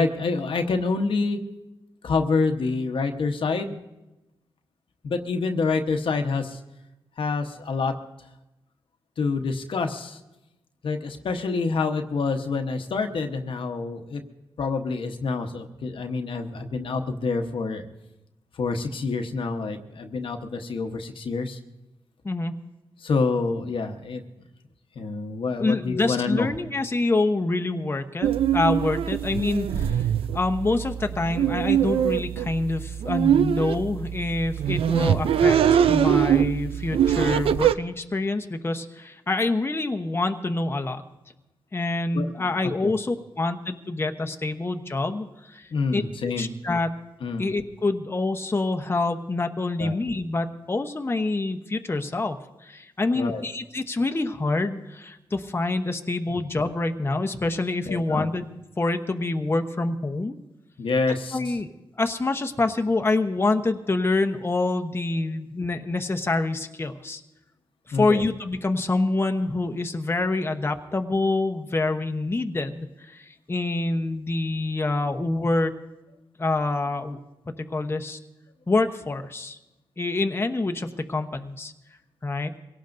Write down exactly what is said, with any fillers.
Like I, I can only cover the writer side, but even the writer side has has a lot to discuss, like especially how it was when I started and how it probably is now. So I mean, I've I've been out of there for for six years now. Like I've been out of S E O for six years. Mm-hmm. So yeah, it. Uh, what what do L- you Does wanna know? learning S E O really work it? Uh, worth it? I mean, um, most of the time, I, I don't really kind of uh, know if it will affect my future working experience because I I really want to know a lot. But, And I I okay. also wanted to get a stable job in Mm, which same. that it Mm, it could also help not only yeah. me, but also my future self. I mean, Right. it, it's really hard to find a stable job right now, especially if you Yeah. wanted for it to be work from home. That's Yes. why, as much as possible, I wanted to learn all the ne- necessary skills for you Okay. to become someone who is very adaptable, very needed in the uh, work, uh, what they call this, workforce i- in any which of the companies, right?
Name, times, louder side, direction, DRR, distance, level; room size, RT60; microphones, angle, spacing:
voice 1, 0.0-1.4 2.0-3.8 5.0-6.6 7.2-8.0 9.2-10.2 10.8-14.2 14.6-17.8 18.6-21.6 23.0-24.2 25.0-26.5 42.1-42.5 42.8-42.9 45.7-46.5 47.2-47.5 49.8-50.0 53.1-53.4 56.3-56.4 57.9-58.3 60.8-61.4 67.9-68.2, left 4 dB, 65° left, 5 dB, 1.1 m, -27 dB
voice 2, 25.6-30.0 30.3-41.0 41.7-46.0 46.4-46.9 47.4-52.4 52.6-58.4 58.8-60.4 61.3-61.7 62.0-67.2 67.9-75.7 76.4-77.2 77.5-78.2 78.7-79.6 80.0-81.7 82.2-82.5, left 2 dB, 25° left, 5 dB, 0.9 m, -26 dB
sound 1, 28.2-37.7, right 9 dB, 85° right, 0.5 m, -23 dB
23.5 x 17.5 x 2.6 m, 0.99 s
cardioid pair, 70°, 9 cm